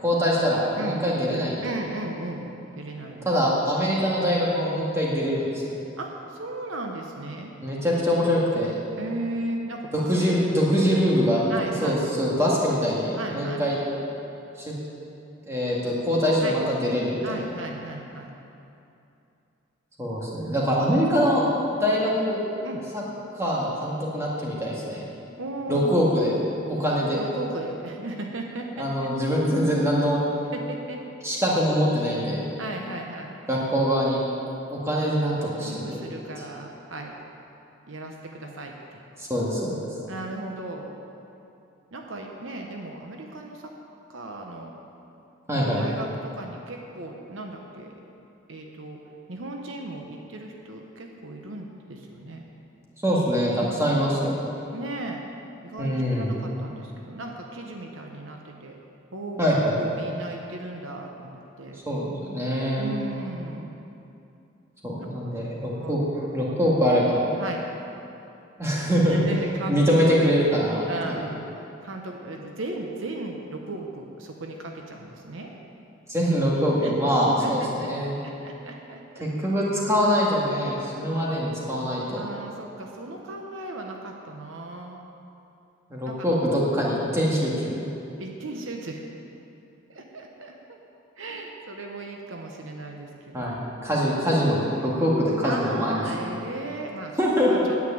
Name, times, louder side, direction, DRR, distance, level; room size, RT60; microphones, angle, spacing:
voice 1, 0.0-1.6 3.3-5.6 7.6-8.8 10.1-11.4 11.8-13.8 14.6-14.7 15.5-17.4 20.0-21.4 21.8-22.4 22.9-23.0 23.3-25.0 25.7-26.3 26.7-27.2 28.8-30.2 31.2-32.5 33.5-34.2 34.7-36.1 39.2-39.8 45.5-45.8 53.0-54.4 55.8-56.3 59.4-59.8 61.9-62.9 64.8-66.0 66.3-67.2 68.6-69.2 69.7-71.1 76.1-78.2 79.2-82.2 85.9-87.9 93.3-96.0 97.2-97.7, equal, 15° right, -5 dB, 2.1 m, -23 dB
voice 2, 1.6-3.3 6.0-7.5 9.0-10.3 10.6-10.9 11.5-12.0 13.2-13.7 16.4-16.6 17.2-18.3 22.6-22.8 25.4-26.1 27.2-28.8 30.5-31.0 32.6-33.3 35.4-37.1 37.9-39.0 40.1-41.0 41.9-43.7 44.1-44.7 45.6-47.9 48.5-49.0 49.3-52.4 54.7-55.2 55.6-58.8 59.1-59.4 59.8-61.8 62.8-63.8 65.8-66.0 67.4-67.6 69.1-70.2 70.9-75.5 76.8-76.9 77.4-77.9 78.2-79.3 82.2-85.0 86.1-86.6 88.2-89.1 89.9-90.8 91.2-93.5 95.4-97.2 97.5-97.8, right 2 dB, 70° right, 1 dB, 1.0 m, -36 dB
9.6 x 8.2 x 8.6 m, 2.8 s
head